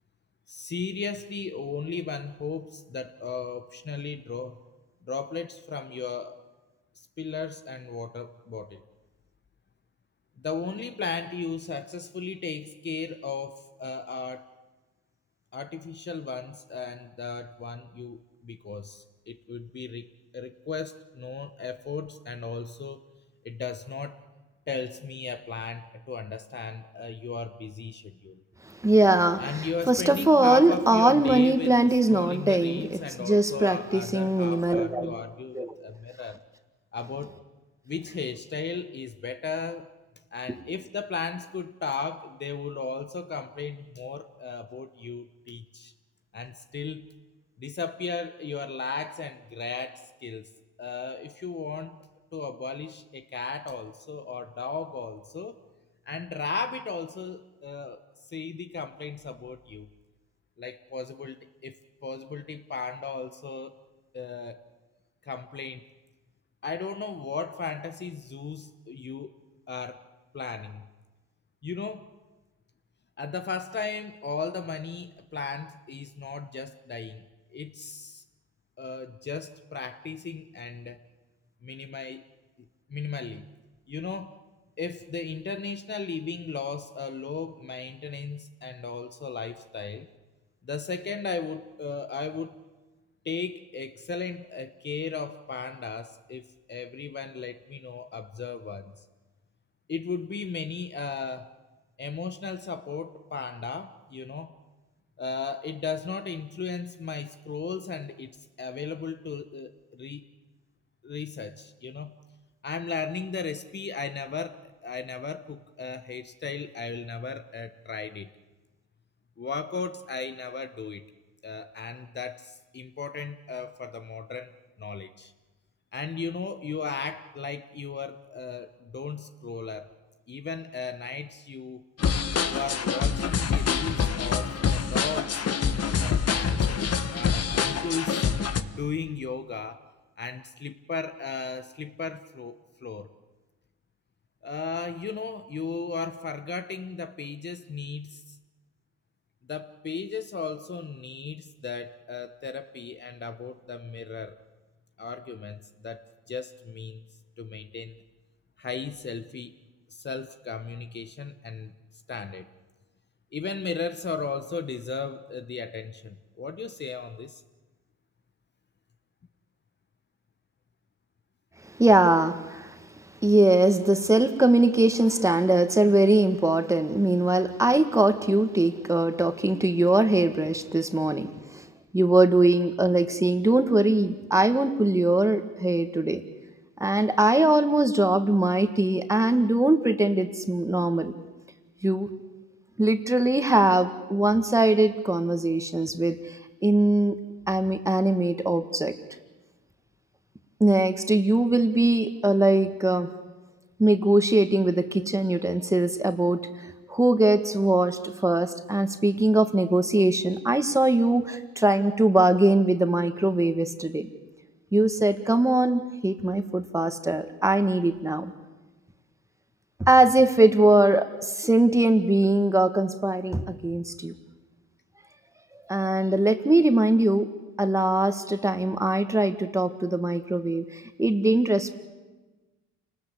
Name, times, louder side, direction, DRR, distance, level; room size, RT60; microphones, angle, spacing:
voice 1, 0.5-4.6 5.1-6.4 7.0-8.8 10.4-14.4 15.5-23.0 23.4-24.2 24.7-28.4 29.4-36.4 36.9-37.4 37.9-39.9 40.3-45.9 46.3-47.1 47.6-52.0 52.3-55.5 56.1-59.9 60.6-61.8 62.0-63.7 64.1-64.6 65.2-65.8 66.6-69.3 69.7-70.0 70.3-70.8 71.6-72.0 73.2-77.2 77.5-78.2 78.8-81.0 81.6-82.2 82.9-83.5 83.9-84.3 84.8-90.1 90.6-92.6 93.2-99.0 99.9-101.5 102.0-104.5 105.2-110.2 111.0-112.1 112.6-118.3 119.4-121.0 121.4-124.5 124.8-125.3 125.9-129.9 130.3-131.8 132.5-135.4 136.0-138.3 138.7-139.8 140.2-143.1 144.4-148.4 149.5-154.4 155.0-157.0 157.4-158.0 158.6-159.6 159.9-161.7 162.1-162.5 163.3-167.4, left 5 dB, 35° left, 11 dB, 1.0 m, -36 dB
voice 2, 28.8-35.1 35.5-35.7 171.6-172.8 173.2-181.6 181.9-186.2 186.8-191.1 191.8-192.1 192.8-197.2 197.5-198.9 200.6-203.1 203.8-214.1 214.7-218.3 219.8-224.1 225.7-227.3 227.6-231.8, right 1 dB, 10° right, 9 dB, 1.9 m, -22 dB
sound 1, 132.0-138.6, left 7 dB, 55° left, 1.5 m, -26 dB
28.0 x 19.5 x 8.6 m, 1.2 s
cardioid pair, 90°, 30 cm